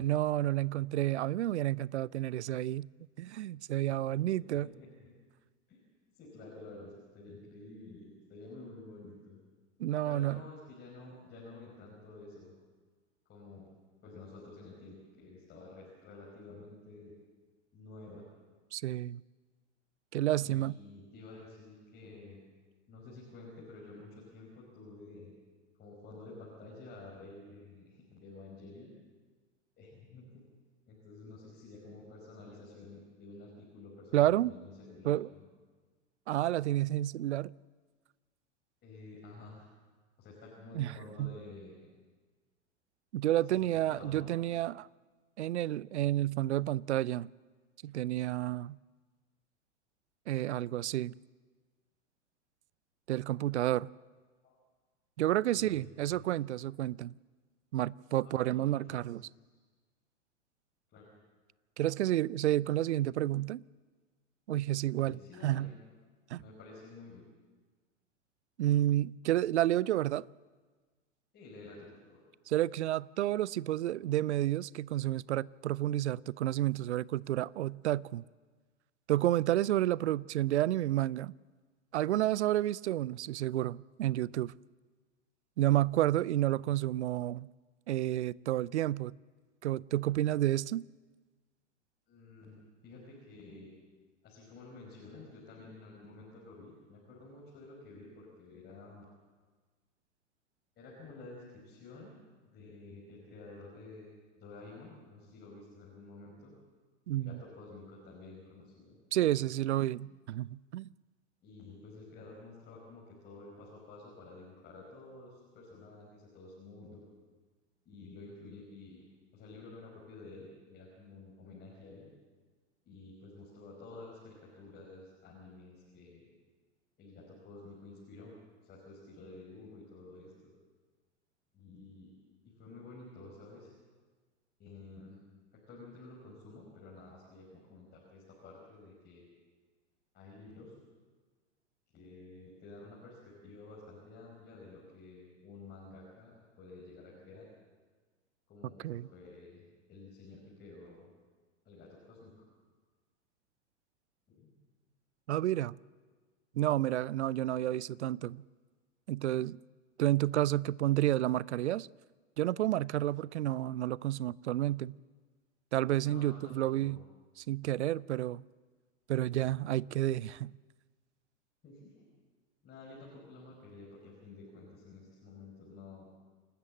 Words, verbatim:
No, no la encontré. A mí me hubiera encantado tener eso ahí. Se veía bonito. Sí, claro, la verdad es que estaría increíble, estaría muy, muy bonito. Pero No, no. no, es que ya no, ya no ven tanto eso como pues nosotros en el tiempo que estaba re- relativamente nueva. Sí, qué lástima. Y te iba a decir que, no sé si cuente, pero yo mucho tiempo tuve como fondo de pantalla a Rey de, de Evangelion. Entonces no sé si sería como personalización de un artículo personal Claro. mío en mi celular Pero- o no. ah, la tienes en el celular. Eh, ajá, o sea, está como en modo de, Yo la sí, tenía, yo privado. tenía en el, en el fondo de pantalla. Sí, tenía eh, algo así del computador. Yo creo que Sí, sí, eso cuenta, eso cuenta. Mar- po- ok, podremos marcarlos. entonces, claro. ¿Quieres que seguir, seguir con la siguiente pregunta? Uy, es igual. Eh, sí, dale, me parece muy bien. Mm, ¿quiere- la leo yo, ¿verdad? Sí, léela tú, por favor. Selecciona todos los tipos de, de medios que consumes para profundizar tu conocimiento sobre cultura otaku. Documentales sobre la producción de anime y manga. Alguna vez habré visto uno, estoy seguro, en YouTube. No me acuerdo y no lo consumo eh, todo el tiempo. ¿Qué- ¿Tú qué opinas de esto? Mm, fíjate que, así como lo mencionas, yo también en algún momento lo vi. Me acuerdo mucho de lo que vi porque era, era como la descripción de el creador de Doraemon. No sé si lo viste en algún momento. El Mm. gato cósmico también conocido. Sí, ese sí lo vi. Y pues el creador mostraba como que todo el paso a paso para dibujar a todos sus personajes, a todo su mundo. Y lo influye, y, o sea, el libro no era propio de él, era como un homenaje a él. Y pues mostró a todas las caricaturas, animes que el gato cósmico inspiró, o sea, su estilo de dibujo y todo esto. Y, y fue muy bonito, ¿sabes? Em, actualmente no lo consumo, pero nada más quería como comentarte esta parte de que hay hilos que te dan una perspectiva bastante amplia de lo que un mangaka puede llegar a crear, como Ok. pues fue el señor que creó al gato cósmico. Ah, mira. No, mira, no, yo no había visto tanto. Entonces, ¿tú en tu caso qué pondrías? ¿La marcarías? Yo no puedo marcarla porque no, no lo consumo actualmente. Tal vez en No, YouTube lo vi tampoco. sin querer, pero, pero ya, ahí quedé. Nada, yo tampoco lo marcaría porque a fin de cuentas en estos momentos no.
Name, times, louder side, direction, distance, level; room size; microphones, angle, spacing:
voice 1, 0.0-2.9 3.2-4.7 9.8-10.4 18.7-19.2 20.1-20.8 34.1-34.5 35.0-35.3 36.3-37.5 40.7-41.3 43.1-44.9 45.4-47.3 47.8-48.8 50.3-51.1 53.1-53.9 55.2-57.1 57.7-59.3 61.8-63.6 64.5-65.7 66.3-66.4 68.6-70.3 72.5-78.2 79.1-81.3 81.9-84.5 85.6-87.5 87.9-89.1 89.6-90.9 107.1-107.4 109.1-110.9 148.8-149.1 155.3-155.8 156.5-158.4 159.1-159.6 160.0-161.9 162.4-165.0 165.7-167.0 167.4-168.4 169.1-170.5, right 14 dB, 65° right, 0.5 m, -30 dB
voice 2, 3.9-4.9 5.7-5.8 6.1-9.4 10.0-12.5 13.3-13.7 14.0-17.1 17.7-18.3 20.4-22.4 22.9-25.3 25.8-29.0 29.8-30.3 30.9-35.5 38.8-39.7 40.2-41.9 43.4-44.4 54.4-54.6 55.5-56.2 58.4-59.6 60.9-61.1 64.9-65.8 66.4-67.2 71.3-72.2 92.1-93.7 94.2-99.1 100.8-102.1 102.4-104.1 104.4-106.5 107.2-109.0 109.7-109.9 111.4-117.0 117.9-119.0 119.3-122.1 122.9-126.3 127.0-128.3 128.6-130.5 131.5-132.1 132.6-133.7 134.6-135.2 135.5-139.3 140.1-140.7 141.9-147.5 148.5-151.1 151.7-152.5 154.3-154.5 166.0-167.0 171.6-172.1 172.6-176.1, left 3 dB, 30° left, 5.2 m, -51 dB
28.0 x 13.0 x 7.5 m
figure-of-eight pair, 100°, 36 cm